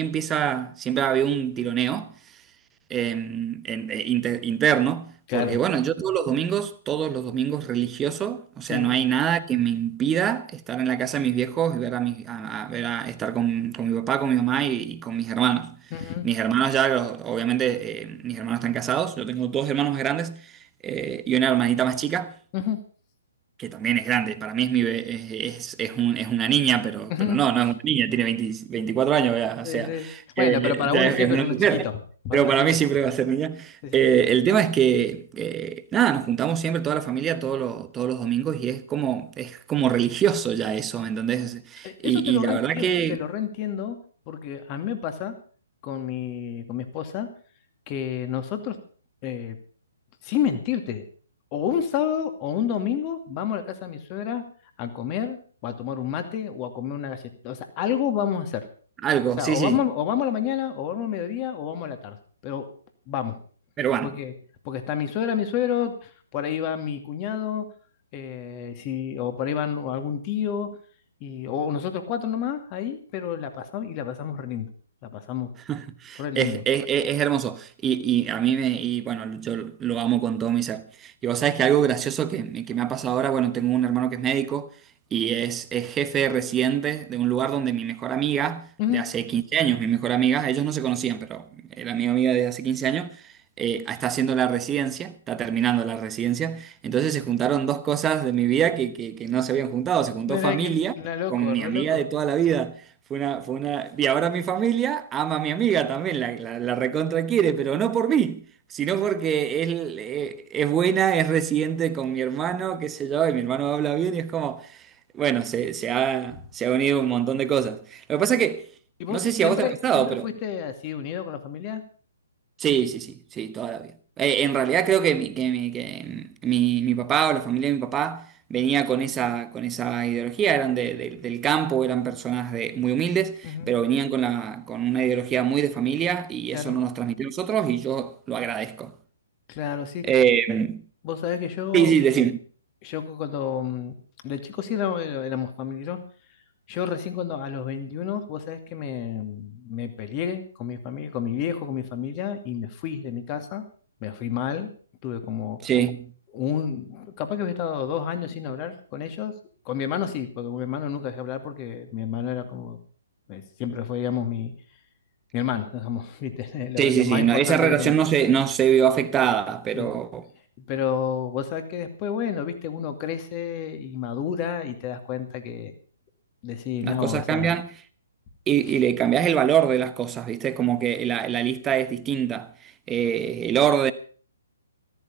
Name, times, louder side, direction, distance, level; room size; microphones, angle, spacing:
voice 1, 0.0-2.1 2.9-15.8 16.2-20.5 20.8-22.3 23.6-31.9 32.3-43.2 59.0-59.8 63.8-64.2 75.7-84.7 85.1-88.7 88.9-91.5 91.8-100.9 101.3-102.8 103.1-108.4 108.7-114.8 115.1-118.7 119.1-120.3 122.6-138.9 140.0-140.8 141.7-142.4 155.6-156.1 166.8-170.2 176.8-177.7 178.5-182.5 182.9-183.9, right 9 dB, 15° right, 1.1 m, -24 dB
voice 2, 15.9-16.3 22.5-22.8 27.1-27.4 29.6-30.1 30.4-31.9 32.2-32.8 33.8-34.0 41.8-44.0 44.3-45.3 45.8-47.3 47.9-48.8 49.2-49.6 50.2-51.0 51.5-54.4 54.8-58.6 59.4-62.2 62.4-62.7 63.1-63.4 64.0-64.3 64.6-67.6 68.1-70.7 71.2-74.7 75.0-75.5 76.2-76.6 88.8-89.0 100.3-102.1 119.0-121.8 133.4-133.6 136.5-136.8 139.5-140.0 141.0-141.9 142.8-143.9 144.2-146.0 146.7-153.6 154.0-154.7 155.0-155.6 156.3-159.3 159.7-162.8 163.3-164.5 165.3-167.9 169.7-169.9 170.6-175.7 176.4-177.6, left 9 dB, 30° left, 2.4 m, -29 dB
14.0 x 14.0 x 5.5 m
figure-of-eight pair, 135°, 0 cm